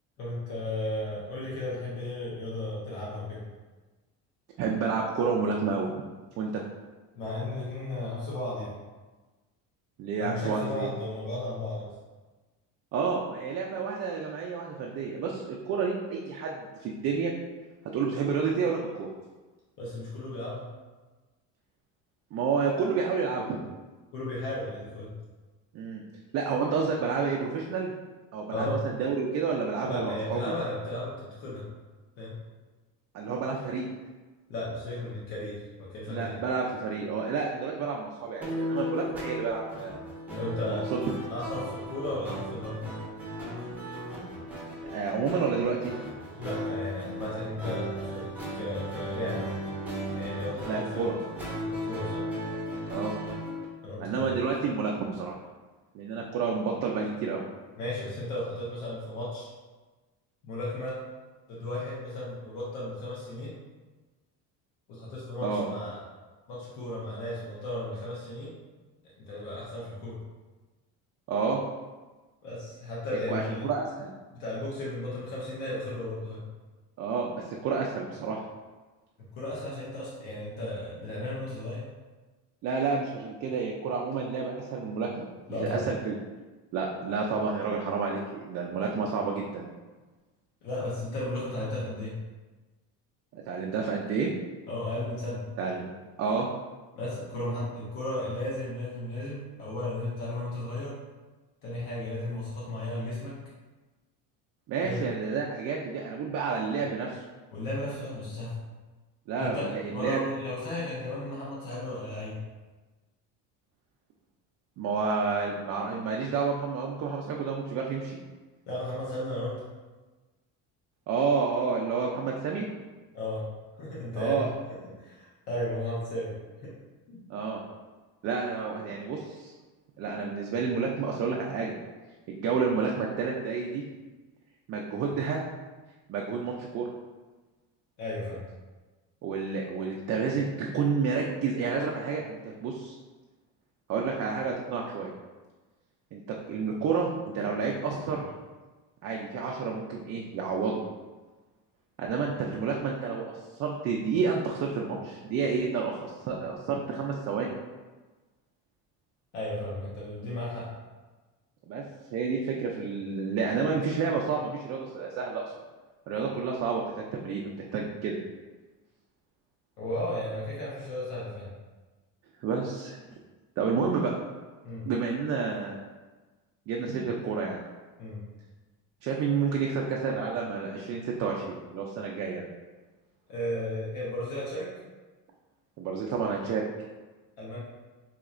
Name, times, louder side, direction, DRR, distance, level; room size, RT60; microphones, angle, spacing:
voice 1, 0.2-3.4 7.1-8.8 10.2-11.9 19.8-20.7 24.1-25.1 28.5-28.8 29.8-31.7 32.2-32.3 34.5-36.4 40.3-40.9 41.3-42.9 46.4-49.5 50.1-51.1 51.7-52.2 53.8-54.4 57.8-59.5 60.4-61.0 61.5-63.5 64.9-66.0 66.5-68.6 69.2-70.2 72.4-73.6 74.3-76.4 79.2-81.8 85.5-85.9 90.6-92.2 94.7-95.4 97.0-101.0 101.6-103.4 104.8-105.0 107.5-108.5 109.4-112.4 118.7-119.6 123.1-123.5 123.8-124.5 125.0-126.4 126.6-126.7 127.1-127.2 138.0-138.4 159.3-160.7 169.8-171.5 174.6-174.9 178.0-178.2 183.3-184.7 187.4-187.6, left 1 dB, 80° left, -7 dB, 1.0 m, -34 dB
voice 2, 4.6-5.9 6.4-6.6 10.0-10.9 12.9-17.3 17.9-19.1 22.3-23.6 25.7-26.0 26.3-27.9 28.3-30.4 33.1-33.8 36.1-40.0 40.7-41.2 44.8-45.9 50.7-51.1 52.9-53.1 54.0-55.4 55.9-57.4 65.4-65.7 71.3-71.6 73.3-74.1 77.0-78.4 82.6-85.2 85.6-86.2 86.7-89.7 93.3-94.3 95.6-95.9 96.2-96.5 104.7-107.2 109.3-110.2 114.8-118.2 121.1-122.7 124.2-124.5 127.3-127.6 128.2-129.5 130.0-131.7 132.3-133.8 134.7-135.4 136.1-136.9 139.2-143.0 143.9-145.1 146.1-148.2 149.0-150.8 152.0-153.2 153.5-157.5 161.7-161.8 162.1-165.4 166.1-168.2 172.4-173.0 173.6-174.1 174.9-175.7 176.7-177.6 179.0-182.5 185.8-186.7, right 5 dB, 45° right, -1 dB, 0.4 m, -30 dB
sound 1, 38.4-53.6, equal, 5° right, 0.9 m, -36 dB
4.0 x 2.8 x 2.5 m, 1.3 s
cardioid pair, 120°, 36 cm